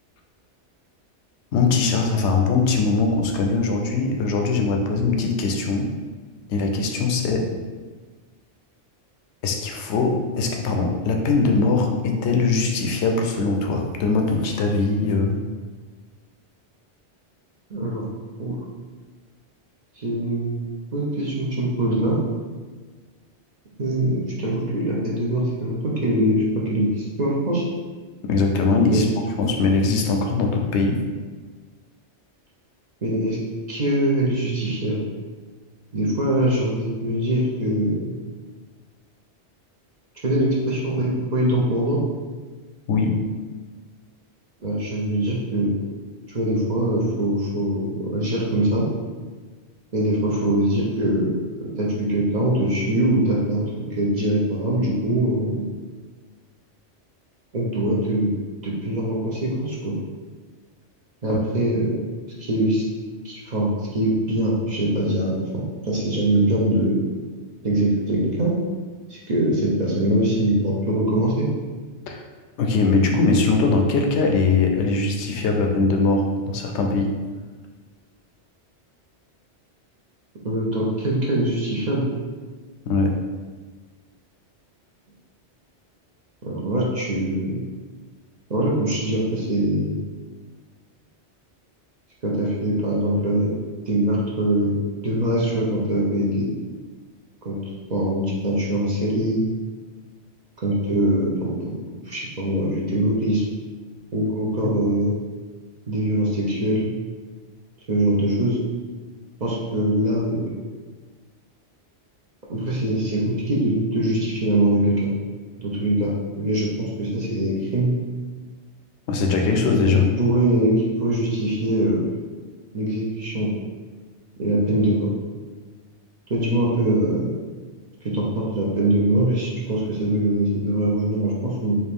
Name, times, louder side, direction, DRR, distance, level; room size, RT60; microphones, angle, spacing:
voice 1, 1.5-5.9 6.5-7.6 9.4-15.5 28.2-29.1 29.4-31.1 42.9-43.2 61.3-61.4 72.1-72.2 72.6-77.2 82.9-83.2 119.1-120.1, left 3 dB, 75° left, 2 dB, 0.8 m, -21 dB
voice 2, 17.7-18.0 18.4-18.5 20.0-20.6 20.9-22.2 23.8-26.4 26.7-27.6 28.9-29.0 33.0-33.4 33.7-35.0 35.9-38.1 40.2-42.0 44.6-45.7 46.3-48.9 49.9-51.3 51.6-53.6 54.0-55.7 57.5-58.3 58.6-60.0 61.2-62.0 62.4-62.8 63.2-67.0 67.6-68.5 69.1-71.5 80.4-82.1 86.4-87.6 88.5-90.0 92.2-93.5 93.8-94.8 95.0-96.5 97.4-97.6 97.9-99.4 100.6-101.8 102.0-103.4 104.1-105.1 105.9-106.9 107.9-108.6 109.4-110.6 112.5-115.1 115.6-117.9 119.9-120.7 121.0-122.1 122.7-123.5 124.4-125.1 126.3-127.3 128.1-131.8, right 1 dB, 45° right, -5 dB, 0.7 m, -22 dB
4.3 x 2.7 x 3.4 m, 1.4 s
omnidirectional pair, 1.2 m